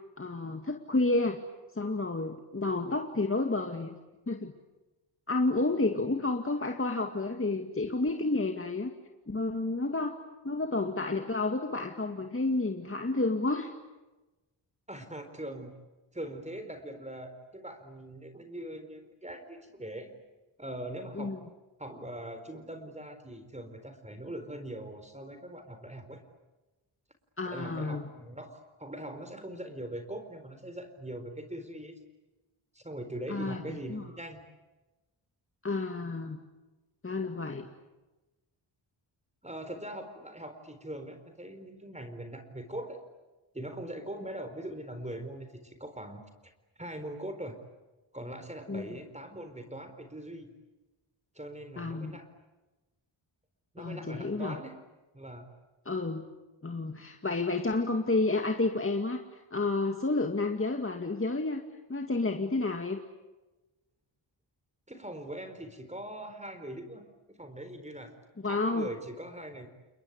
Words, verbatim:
ờ, thức khuya, xong rồi đầu tóc thì rối bời, ăn uống thì cũng không có phải khoa học nữa, thì chị không biết cái nghề này á, ờ, nó có nó có tồn tại được lâu với các bạn không, mà thấy nhìn thảm thương quá. À, thường thường thế, đặc biệt là cái bạn như như như cái anh như chị kể ấy. Ờ, nếu mà học Ừ. học ờ, trung tâm ra thì thường người ta phải nỗ lực hơn nhiều so với các bạn học đại học ấy. Tại học đại học À. nó học đại học nó sẽ không dạy nhiều về code, nhưng mà nó sẽ dạy nhiều về cái tư duy ấy, xong rồi từ đấy thì học À, cái gì hiểu nó rồi. cũng nhanh. À, ra là vậy. Ờ, thật ra học đại học thì thường ấy, em thấy những cái ngành về nặng về code ấy, thì nó không dạy code mấy đâu. Ví dụ như là mười môn thì chỉ có khoảng hai môn code thôi, còn lại sẽ là Ừ. bảy đến tám môn về toán, về tư duy, cho nên là À, nó mới nặng nó mới rồi nặng chị là nặng hiểu rồi. toán đấy. Và Ừ. Ừ. vậy vậy trong công ty i tê của em á, ờ, số lượng nam giới và nữ giới á, nó chênh lệch như thế nào em? cái phòng của em thì chỉ có hai người nữ thôi, cái phòng đấy hình như là tám mươi Wow. người chỉ có hai người.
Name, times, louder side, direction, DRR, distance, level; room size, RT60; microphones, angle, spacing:
voice 1, 0.2-1.4 1.7-3.9 4.3-4.5 5.3-8.9 9.3-10.2 10.4-13.7 21.2-21.4 27.4-28.0 33.3-34.0 35.6-36.4 37.0-37.7 48.7-48.9 51.8-52.2 53.8-54.6 55.9-56.2 56.6-59.2 59.5-61.6 61.9-63.0 68.4-68.9, left 2 dB, 30° left, 4 dB, 2.3 m, -30 dB
voice 2, 14.9-15.8 16.1-20.2 20.6-21.4 21.8-26.2 27.4-32.0 32.7-34.4 39.4-43.0 43.5-47.6 48.1-50.5 51.3-52.3 53.7-54.7 55.1-55.5 64.9-68.1 68.4-69.7, right 1 dB, 15° right, 8 dB, 4.3 m, -41 dB
29.0 x 21.5 x 9.5 m, 1.1 s
cardioid pair, 60°, 46 cm